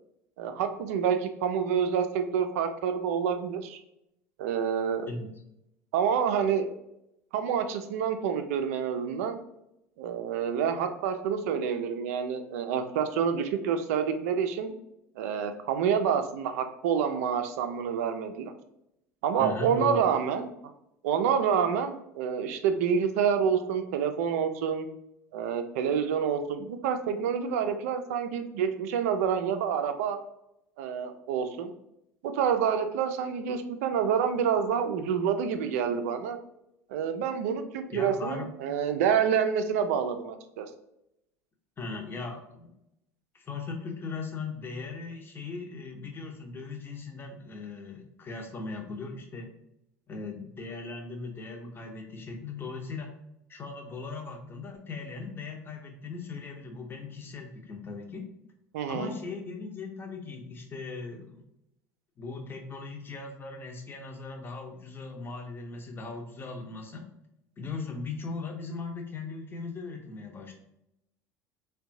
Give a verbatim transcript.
E, haklısın, belki kamu ve özel sektör farkları da olabilir. E, Evet. Ama hani kamu açısından konuşuyorum en azından. E, Ve hatta şunu söyleyebilirim, yani e, enflasyonu düşük gösterdikleri için e, kamuya da aslında hakkı olan maaş zammını vermediler. Hı Ama hı, ona doğru. rağmen ona rağmen e, işte bilgisayar olsun, telefon olsun, e, televizyon olsun, bu tarz teknolojik aletler sanki geçmişe nazaran, ya da araba e, olsun. Bu tarz aletler sanki geçmişe nazaran biraz daha ucuzladı gibi geldi bana. E, ben bunu Türk Ya lirasının ar- e, değerlenmesine bağladım açıkçası. Hı, ya sonuçta Türk lirasının değeri ve şeyi e, biliyorsun döviz cinsinden e, kıyaslama yapılıyor. İşte e, değerlendi mi, değer mi kaybettiği şeklinde. Dolayısıyla şu anda dolara baktığımda T L'nin değer kaybettiğini söyleyebilirim. Bu benim kişisel fikrim tabii ki. Hı Ama hı, şeye gelince tabii ki işte bu teknolojik cihazların eskiye nazaran daha ucuza mal edilmesi, daha ucuza alınması. Biliyorsun birçoğu da bizim artık kendi ülkemizde üretilmeye başladı.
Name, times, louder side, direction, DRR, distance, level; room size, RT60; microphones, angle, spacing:
voice 1, 0.4-3.8 4.4-5.1 5.9-6.7 7.3-9.4 10.0-14.7 15.2-18.5 19.2-20.5 21.0-24.9 25.3-30.2 30.8-31.7 32.2-36.4 36.9-40.7 58.7-59.1, right 7 dB, 70° right, 7 dB, 0.4 m, -28 dB
voice 2, 19.4-20.0 37.9-38.5 41.8-42.7 43.3-49.5 50.1-53.1 53.5-58.3 58.9-61.4 62.2-67.0 67.6-70.5, left 3 dB, 25° left, 2 dB, 0.7 m, -38 dB
3.6 x 2.2 x 2.6 m, 0.82 s
hypercardioid pair, 70°, 8 cm